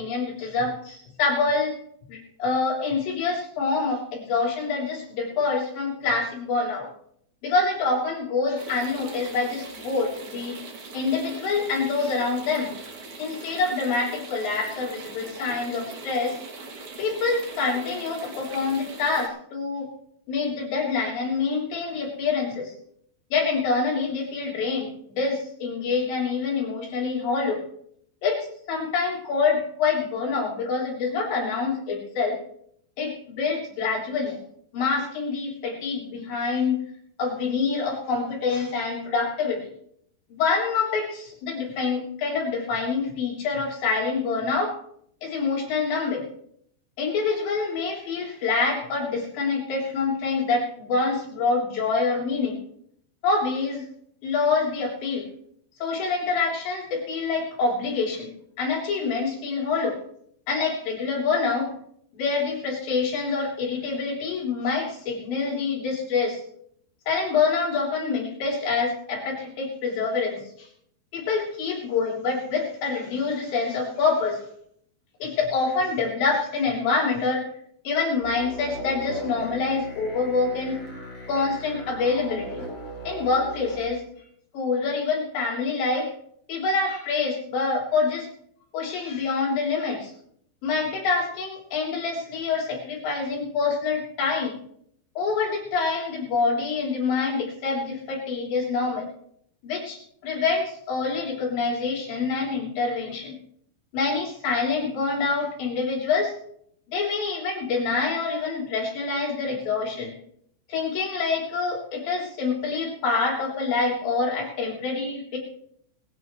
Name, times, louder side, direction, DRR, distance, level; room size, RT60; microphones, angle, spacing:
voice 1, 0.0-1.8 2.1-6.9 7.4-10.6 10.9-12.7 13.2-16.4 17.0-19.9 20.3-22.7 23.3-27.6 28.2-32.4 33.0-34.4 34.7-36.8 37.2-39.7 40.3-44.8 45.2-46.3 47.0-52.6 53.2-53.9 54.2-55.3 55.8-58.3 58.6-60.0 60.5-61.7 62.2-66.4 67.1-70.7 71.1-74.4 75.2-77.5 77.9-80.8 81.3-82.6 83.1-84.0 84.5-86.1 86.5-88.3 88.7-90.1 90.6-94.6 95.2-99.1 99.6-103.3 103.9-106.4 106.9-110.1 110.7-115.4, left 4 dB, 70° left, -2 dB, 5.8 m, -26 dB
sound 1, 8.6-19.3, right 3 dB, 45° right, 3.3 m, -41 dB
sound 2, 78.2-83.8, right 1 dB, 25° left, 4.1 m, -38 dB
20.0 x 15.5 x 3.2 m, 0.67 s
omnidirectional pair, 5.3 m